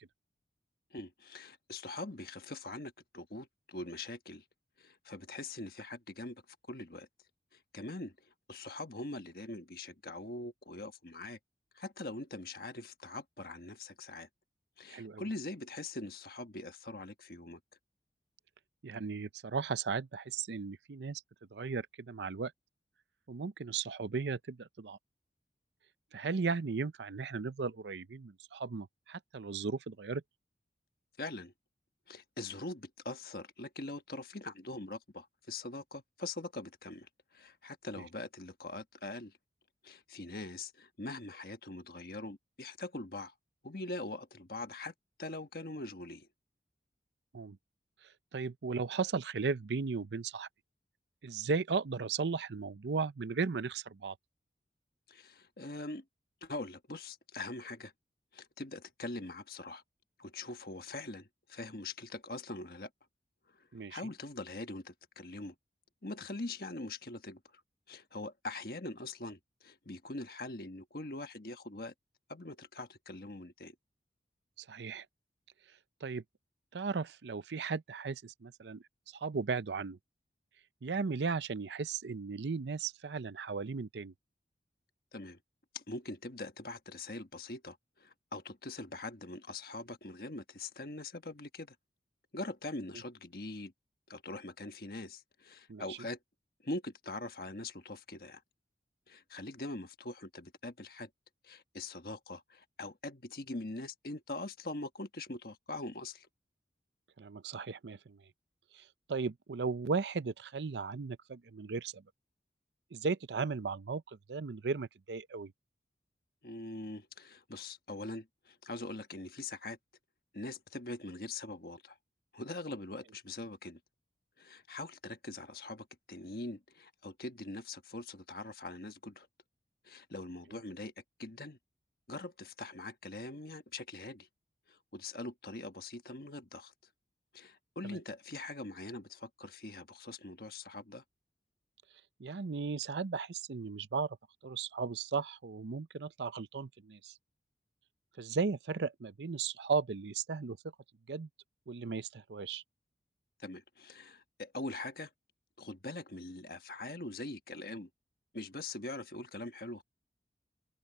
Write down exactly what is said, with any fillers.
كده. إمم. الصحاب بيخففوا عنك الضغوط والمشاكل، فبتحس إن في حد جنبك في كل الوقت. كمان الصحاب هم اللي دايمًا بيشجعوك ويقفوا معاك، حتى لو أنت مش عارف تعبّر عن نفسك ساعات. حلو قل أوي. لي إزاي بتحس إن الصحاب بيأثّروا عليك في يومك؟ يعني بصراحة ساعات باحس إن في ناس بتتغيّر كده مع الوقت، وممكن الصحوبية تبدأ تضعف، فهل يعني ينفع إن إحنا نفضل قريبين من صحابنا حتى لو الظروف اتغيّرت؟ فعلًا الظروف بتأثّر، لكن لو الطرفين عندهم رغبة في الصداقة، فالصداقة بتكمّل، حتى لو ماشي. بقت اللقاءات أقل. في ناس مهما حياتهم اتغيّروا بيحتاجوا لبعض وبيلاقوا وقت لبعض حتى لو كانوا مشغولين. مفهوم. طيب ولو حصل خلاف بيني وبين صاحبي، إزاي أقدر أصلّح الموضوع من غير ما نخسر بعض؟ آمم هاقول لك بُص، أهم حاجة تبدأ تتكلم معاه بصراحة، وتشوف هو فعلًا فاهم مشكلتك أصلًا والّا لأ. ماشي. حاول تفضل هادي وأنت بتتكلموا، وما تخلّيش يعني المشكلة تكبر. هو أحيانًا أصلًا بيكون الحل إن كل واحد ياخد وقت قبل ما ترجعوا تتكلموا من تاني. صحيح. طيب تعرف لو في حد حاسس مثلًا إن أصحابه بعدوا عنه، يعمل إيه عشان يحس إن ليه ناس فعلًا حواليه من تاني؟ تمام، ممكن تبدأ تبعت رسايل بسيطة أو تتصل بحد من أصحابك من غير ما تستنى سبب لكده. جرب تعمل إمم. نشاط جديد أو تروح مكان فيه ناس. ماشي. أوقات ممكن تتعرف على ناس لطاف كده يعني. خليك دايما مفتوح وانت بتقابل حد. الصداقة أوقات بتيجي من ناس انت أصلا ما كنتش متوقعهم أصلا. كلامك صحيح مية في المية. طيب ولو واحد اتخلّى عنك فجأة من غير سبب، إزاي تتعامل مع الموقف ده من غير ما تتضايق أوي؟ مم، بص أولا عاوز أقولك إن في ساعات ناس بتبعد من غير سبب واضح، وده أغلب الوقت مش بسببك انت. حاول تركز على أصحابك التانيين أو تدي لنفسك فرصة تتعرف على ناس جدد. لو الموضوع مضايقك جدا جرب تفتح معاك كلام يعني بشكل هادي، وتسأله بطريقة بسيطة من غير ضغط. قُل لي تمام. أنت في حاجة معيّنة بتفكّر فيها بخصوص موضوع الصحاب ده؟ يعني ساعات باحس إني مش باعرف أختار الصحاب الصح وممكن أطلع غلطان في الناس، فإزاي أفرّق ما بين الصحاب اللي يستاهلوا ثقتي بجد واللي ما يستاهلوهاش؟ تمام. أ أول حاجة خُد بالك من اللي أفعاله زي كلامه، مش بس بيعرف يقول كلام حلو.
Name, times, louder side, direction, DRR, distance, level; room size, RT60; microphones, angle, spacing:
voice 1, 0.9-4.4 4.8-6.4 6.7-7.1 7.7-11.4 11.7-14.3 14.8-17.6 31.2-31.5 32.1-39.3 39.8-43.3 43.6-44.9 45.2-46.3 55.1-56.0 56.4-57.9 58.3-59.8 60.2-62.9 63.6-65.5 66.0-67.4 67.9-71.9 72.3-73.7 85.1-85.4 85.7-91.7 92.3-93.7 94.1-96.2 96.6-98.4 99.1-101.1 101.4-106.3 116.4-119.8 120.3-122.0 122.3-123.8 124.4-129.3 129.8-130.9 131.2-131.6 132.1-134.3 134.7-136.7 137.3-141.0 153.4-155.1 155.6-157.9 158.3-159.8, left 2 dB, 55° left, 1.4 m, -43 dB
voice 2, 14.9-15.2 18.8-21.2 21.5-22.5 23.3-25.0 26.1-30.2 47.3-47.6 48.0-50.5 51.2-54.2 63.7-64.0 74.6-75.1 76.0-76.2 76.7-80.0 80.8-84.1 95.7-96.0 107.2-108.2 108.7-112.0 112.9-115.5 137.9-138.0 142.2-144.2 144.4-147.1 148.2-150.6 151.1-151.3 151.7-152.6, right 5 dB, 80° right, 0.6 m, -36 dB
open air
head